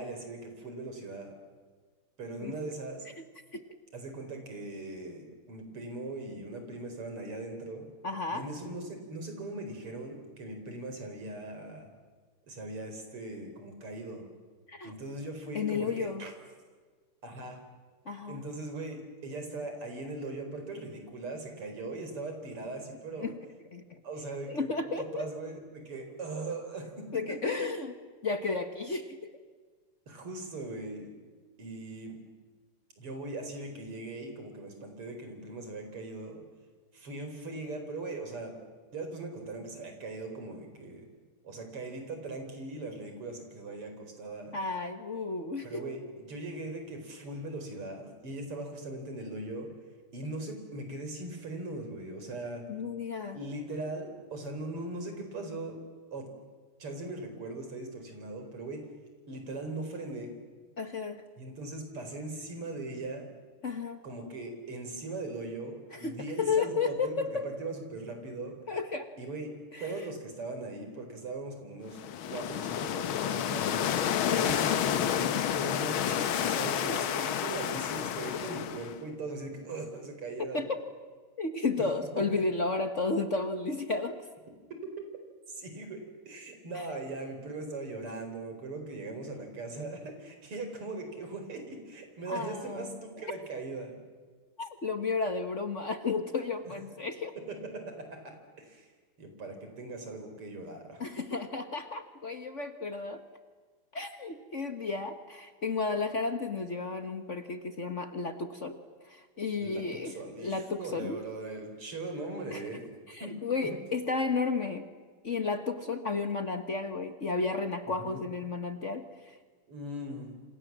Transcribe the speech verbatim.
así de que full velocidad. Pero en una de esas, haz de cuenta que un primo y una prima estaban allá adentro. Y en Ajá. eso no sé, no sé cómo me dijeron que mi prima se había, se había, este, como caído. Entonces yo fui En el como de que, hoyo. ajá. Ajá. Entonces, güey, ella está ahí en el hoyo, aparte ridícula, se cayó y estaba tirada así, pero, o sea, de que papas, güey, de que, ah. De que ya quedé aquí. Justo, güey. Y yo, güey, así de que llegué y como que me espanté de que mi prima se había caído. Fui en friega, pero, güey, o sea, ya después me contaron que se había caído como de que, o sea, caidita tranquila, la ridícula se quedó ahí acostada. Ay, uh. Pero, güey, yo llegué de que full velocidad y ella estaba justamente en el hoyo y no sé, me quedé sin frenos, güey. O sea, No digas. literal, o sea, no, no, no sé qué pasó. O chance mi recuerdo está distorsionado, pero, güey, literal no frené. Ajá. Y entonces pasé encima de ella, Ajá. como que encima del hoyo, di el saltote porque aparte iba súper rápido. Y, güey, todos los que estaban ahí, porque estábamos como unos cuatro o cinco personas, nos estábamos rapidísimos, con mi cuerpo y todos así de que se cayeron. Y todos, olvídenlo ahora, todos estamos lisiados. Sí, güey. No, ya mi primo estaba llorando. Me acuerdo que llegamos a la casa y ella como de que, güey, me dañaste más Ah, tú que la caída. lo mío era de broma, lo tuyo fue en serio. Y para que tengas algo que llorar. Güey, yo me acuerdo que un día en Guadalajara antes nos llevaban a un parque que se llama La Tuxón. La Y Tucson, La hijo de Tuxón, oro del chido nombre. güey, estaba enorme. Y en La Tuxón había un manantial, güey, y había renacuajos en el manantial. Mm.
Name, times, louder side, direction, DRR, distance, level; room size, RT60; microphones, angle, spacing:
voice 1, 0.0-1.4 2.2-3.1 3.9-7.9 8.3-11.9 12.5-14.3 14.8-16.3 17.2-17.6 18.3-23.3 24.0-24.7 25.0-27.7 30.1-31.2 31.6-32.2 33.0-36.4 36.9-38.6 38.9-41.1 41.4-44.6 45.6-49.7 50.1-52.7 53.3-55.8 56.1-56.3 56.8-58.9 59.3-60.4 61.4-63.3 64.0-68.6 69.2-69.5 69.8-72.0 72.3-74.0 74.4-80.7 82.1-82.4 85.5-94.0 96.6-96.7 97.5-98.9 99.2-101.0 109.6-112.9 113.2-113.4 113.7-113.8 117.9-118.2 119.7-120.3, right 2 dB, 80° right, 5 dB, 5.4 m, -40 dB
voice 2, 8.0-8.4 14.7-14.9 15.5-16.3 18.0-18.4 23.2-23.4 23.7-24.0 24.5-25.3 27.1-27.9 28.2-29.3 44.5-45.8 52.7-53.4 60.8-61.2 63.6-64.0 65.9-67.5 68.7-69.1 69.7-70.2 74.2-74.6 80.5-80.8 81.4-84.2 92.3-93.2 94.6-97.3 101.0-103.2 103.9-108.8 109.0-111.2 112.5-112.6 113.1-114.8 115.2-119.4, left 4 dB, 40° left, 8 dB, 1.4 m, -33 dB
sound 1, 71.9-79.0, left 9 dB, 70° left, 1.8 m, -30 dB
27.5 x 27.0 x 7.5 m, 1.5 s
omnidirectional pair, 2.4 m